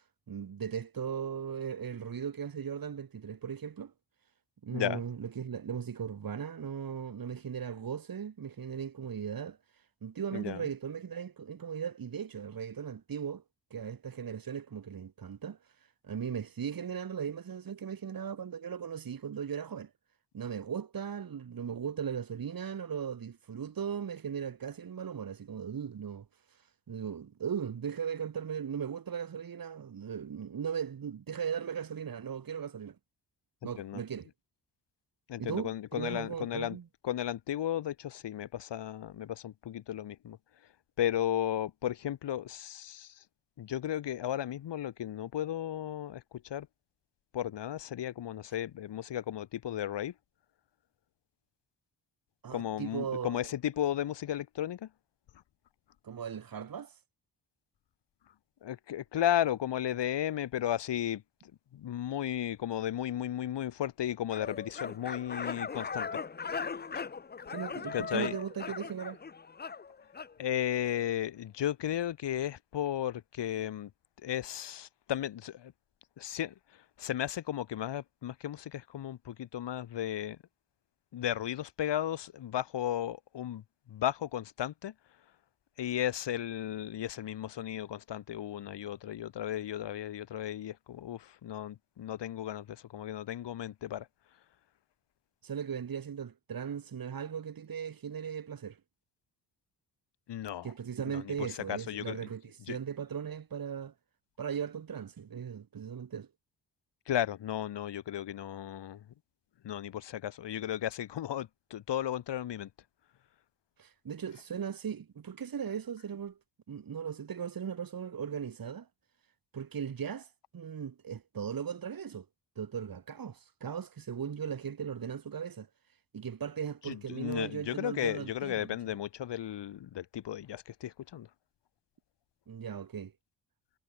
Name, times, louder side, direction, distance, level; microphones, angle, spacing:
voice 1, 0.3-3.9 4.6-9.6 10.0-13.4 13.7-15.6 16.0-19.9 20.3-26.3 26.9-33.0 33.6-34.3 35.4-36.8 52.4-53.4 56.0-56.9 67.5-69.2 95.4-98.8 100.6-103.9 104.4-106.3 113.8-116.4 116.7-118.9 119.5-120.3 120.5-122.3 122.6-125.7 126.1-129.0 132.5-133.1, right 7 dB, 55° right, 3.8 m, -38 dB
voice 2, 4.7-5.0 10.3-10.7 33.8-34.0 35.3-36.8 37.0-40.4 41.0-43.2 43.6-46.7 47.3-50.1 52.5-54.9 58.6-66.2 66.5-66.7 67.9-68.4 70.4-73.9 74.2-75.7 76.2-80.4 81.1-84.9 85.8-94.1 100.3-100.7 101.0-102.3 102.7-102.8 107.1-109.0 109.6-112.7 126.9-131.3, left 11 dB, 85° left, 2.4 m, -35 dB
sound 1, 64.3-70.3, left 5 dB, 25° left, 0.7 m, -39 dB
cardioid pair, 110°, 41 cm